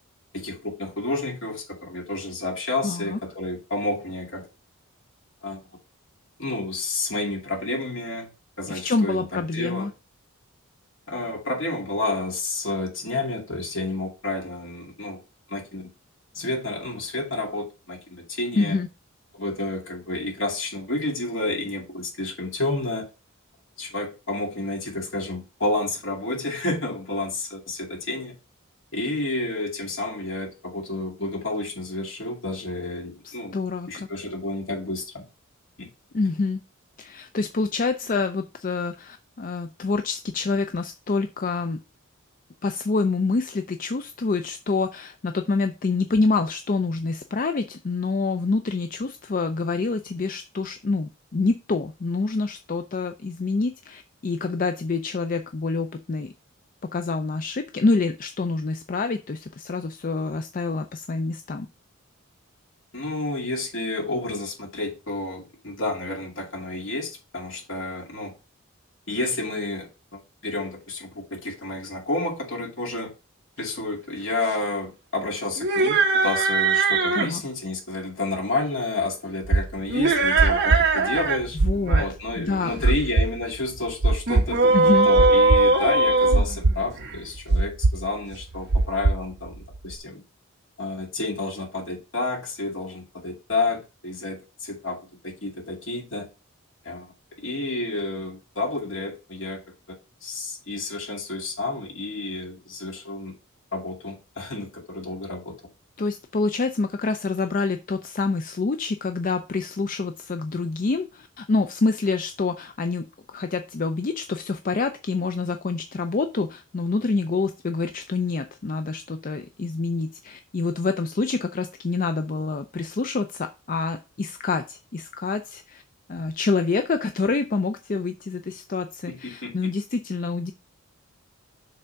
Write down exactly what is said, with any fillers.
таких крупных художников, с которым я тоже заобщался, и Так. который помог мне как а, ну, с моими проблемами, И в сказать, чём что я была не так проблема? делаю. А, проблема была с тенями, то есть я не мог правильно, н ну, накинуть цвет на ну, свет на работу, накинуть тени, Мгм. чтобы это как бы и красочно выглядело, и не было слишком тёмно. Человек помог мне найти, так скажем, баланс в работе, баланс света-тени. И тем самым я эту работу благополучно завершил, даже, ну, Здорово учитывая, как. что это было не так быстро. М. Мгм. То есть получается, вот, э, э, творческий человек настолько по-своему мыслит и чувствует, что на тот момент ты не понимал, что нужно исправить, но внутреннее чувство говорило тебе, что ш ну, не то, нужно что-то изменить. И когда тебе человек более опытный показал на ошибки, ну, или что нужно исправить, то есть это сразу всё расставило по своим местам. Ну, если образно смотреть, то да, наверно, так оно и есть. Потому что, ну, если мы, ну, берём, допустим, круг каких-то моих знакомых, которые тоже рисуют, я обращался к ним, пытался что-то Так. выяснить. Они сказали: "Да нормально, оставляй так, как оно есть, не делай так, как ты делаешь". Вот, Вот, но и да. внутри я именно чувствовал, что что-то тут не Мгм. то. И да, я оказался прав. То есть человек сказал мне, что по правилам, там, допустим, а, тень должна падать так, свет должен падать так, из-за этого цвета будут такие-то, такие-то. Э, и да, благодаря этому я как-то с и совершенствуюсь сам, и завершил, м, работу, над которой долго работал. То есть, получается, мы как раз разобрали тот самый случай, когда прислушиваться к другим, ну, в смысле, что они хотят тебя убедить, что всё в порядке и можно закончить работу, но внутренний голос тебе говорит, что нет, надо что-то изменить. И вот в этом случае как раз таки не надо было прислушиваться, а искать, искать, э, человека, который помог те выйти из этой ситуации. Ну и действительно уди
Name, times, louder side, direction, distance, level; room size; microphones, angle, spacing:
voice 1, 0.3-4.5 5.4-5.6 6.4-8.3 8.6-9.9 11.1-15.2 15.5-15.9 16.3-18.8 19.3-23.1 23.8-28.3 28.9-33.5 33.9-35.2 35.8-35.9 62.9-68.3 69.1-73.1 73.6-81.6 82.0-90.2 90.8-95.0 95.2-96.3 96.8-99.6 99.9-100.0 100.2-103.3 103.7-105.6 129.1-129.6, left 2 dB, 65° left, 2.4 m, -30 dB
voice 2, 2.8-3.2 8.7-9.9 18.6-18.9 33.2-34.1 36.1-36.6 37.0-41.8 42.6-56.3 56.8-61.7 77.1-77.4 81.6-82.0 82.4-82.9 84.7-85.1 106.0-125.8 126.1-130.5, left 3 dB, 40° left, 0.4 m, -27 dB
sound 1, 75.6-77.3 79.9-81.4 81.7-82.1 84.3-87.2, right 3 dB, 55° right, 1.4 m, -20 dB
sound 2, 79.5-88.1 88.3-90.0, right 2 dB, 80° right, 0.7 m, -22 dB
6.7 x 3.7 x 5.7 m
head